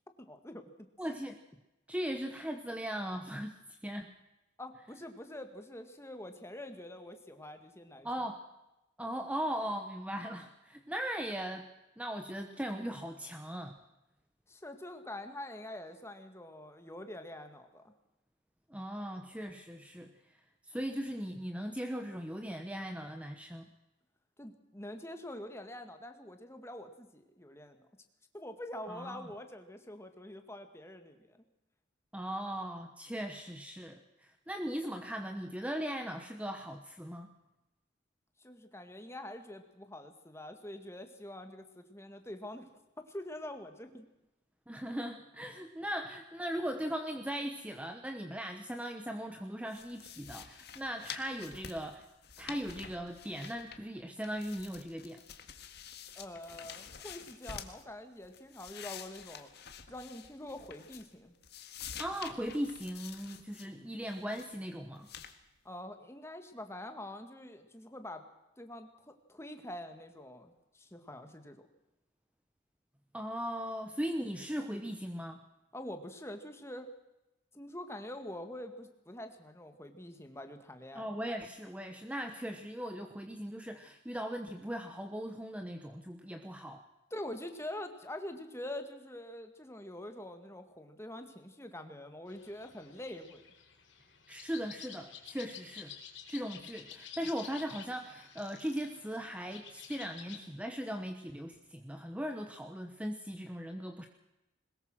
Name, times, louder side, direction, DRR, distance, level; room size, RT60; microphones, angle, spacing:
voice 1, 0.2-0.7 4.6-8.3 14.5-17.9 24.4-27.9 28.3-31.4 38.4-42.7 43.0-44.1 56.2-59.5 59.9-61.3 65.6-68.3 68.6-71.6 75.7-76.9 77.5-81.1 87.1-93.4, left 1 dB, 15° left, 7 dB, 1.9 m, -45 dB
voice 2, 1.0-1.3 1.9-3.6 3.8-4.1 8.0-8.3 9.0-11.7 12.0-13.8 18.7-20.1 20.6-23.7 28.9-29.3 32.1-37.3 44.7-52.1 52.4-55.2 62.0-65.1 73.1-75.4 80.9-86.8 94.3-95.9 96.3-104.1, equal, 5° right, 5 dB, 1.0 m, -38 dB
sound 1, 49.7-54.0 54.2-57.8 58.2-61.2 61.4-63.7 64.1-64.6 65.0-65.4, left 7 dB, 55° left, 1.8 m, -48 dB
sound 2, 92.3-100.4, left 8 dB, 70° left, 3.6 m, -51 dB
21.5 x 20.5 x 6.3 m, 0.95 s
head